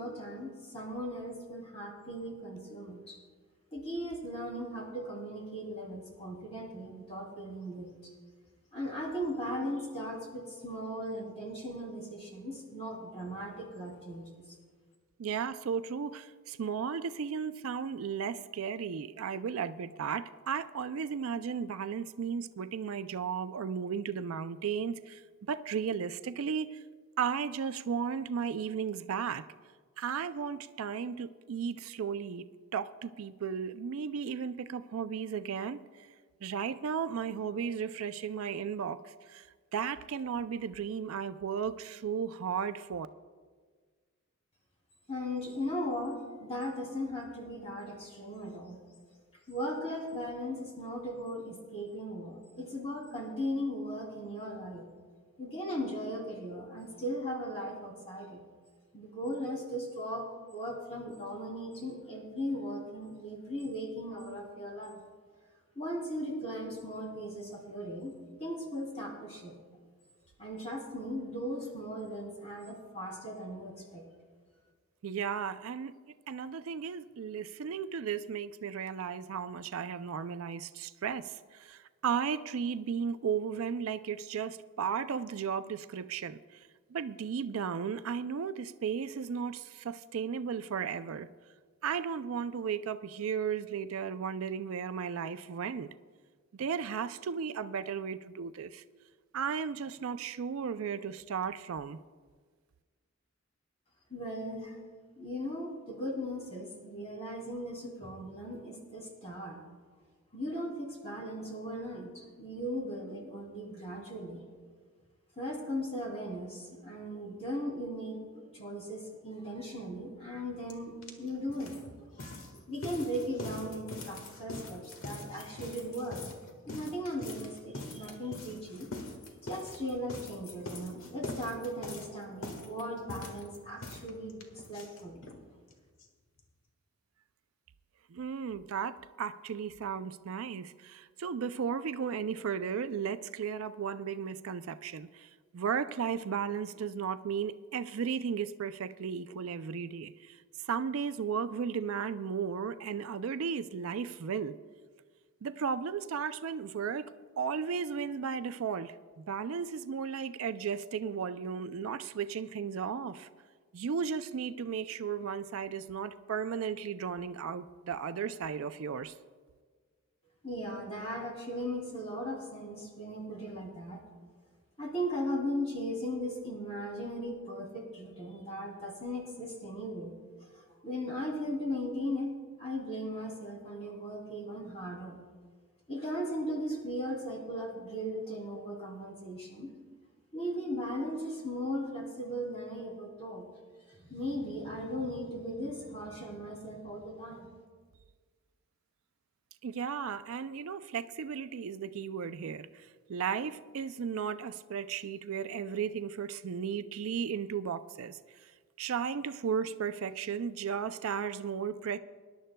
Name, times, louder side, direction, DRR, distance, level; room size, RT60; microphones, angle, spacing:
voice 1, 0.0-3.2 3.7-8.1 8.7-14.4 45.1-48.8 49.5-54.8 55.4-58.4 58.9-65.0 65.7-69.5 70.4-74.0 104.1-104.8 105.2-109.6 110.3-114.5 115.4-121.9 122.2-126.2 126.7-128.9 129.4-135.3 170.4-174.0 174.8-180.1 180.5-182.3 182.6-185.2 185.9-189.7 190.3-193.4 194.0-197.5, equal, 30° left, 0 dB, 2.8 m, -38 dB
voice 2, 15.2-25.2 25.5-26.8 27.2-29.5 30.0-32.5 32.7-36.1 36.4-39.5 39.7-43.1 75.0-76.0 76.3-91.3 91.8-95.9 96.5-98.8 99.3-102.0 138.1-150.4 150.6-154.6 155.4-157.1 157.4-163.3 163.7-169.1 199.6-208.5 208.8-212.0, right 7 dB, 70° right, 12 dB, 0.4 m, -35 dB
sound 1, 120.7-120.8 121.0-135.4 135.7-135.8 136.0-136.1 136.4-136.5, left 2 dB, 65° left, 1.6 m, -43 dB
24.5 x 11.0 x 2.2 m, 1.5 s
head